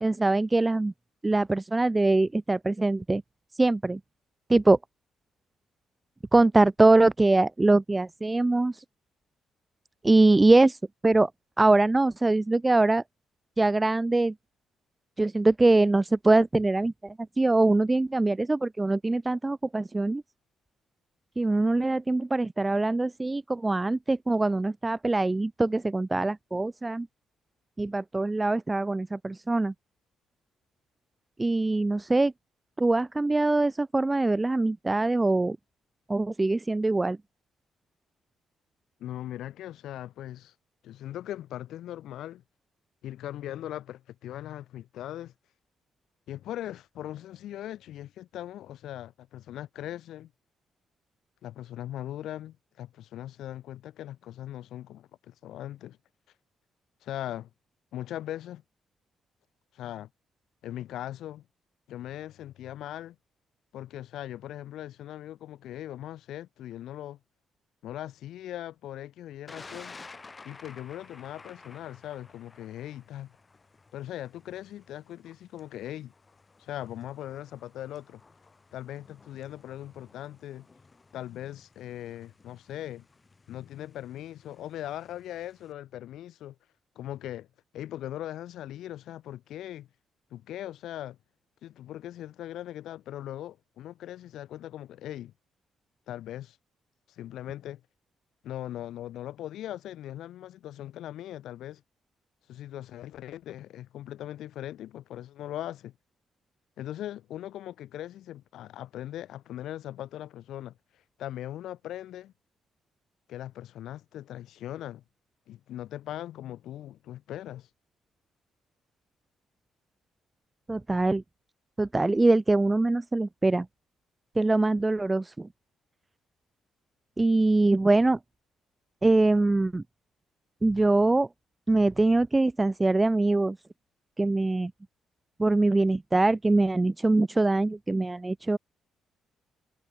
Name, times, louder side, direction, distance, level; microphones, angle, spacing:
voice 1, 0.0-0.9 1.2-3.2 3.5-4.0 4.5-4.8 6.3-8.8 10.0-11.3 11.6-13.0 13.6-14.3 15.2-20.2 21.4-27.1 27.8-29.7 31.4-32.3 32.8-35.6 36.1-37.2 120.7-121.2 121.8-123.7 124.4-125.5 127.2-128.2 129.0-129.8 130.6-131.3 131.7-133.6 134.2-134.7 135.4-138.6, right 2 dB, 15° right, 0.5 m, -23 dB
voice 2, 39.0-40.5 40.8-42.4 43.0-45.3 46.3-50.3 51.4-56.0 57.0-57.5 57.9-58.6 59.7-60.1 60.6-61.4 61.9-63.2 63.7-67.2 67.8-69.9 70.5-73.3 73.9-76.1 76.6-78.2 78.7-80.7 81.1-83.1 83.5-86.6 87.0-87.5 87.7-89.9 90.3-91.2 91.6-95.3 96.1-96.6 97.1-97.8 98.4-101.8 102.5-105.9 106.8-110.8 111.2-112.3 113.3-115.0 115.5-117.7, left 12 dB, 80° left, 1.7 m, -39 dB
Thunder, 69.5-85.7, left 3 dB, 25° left, 4.4 m, -53 dB
cardioid pair, 90°, 0 cm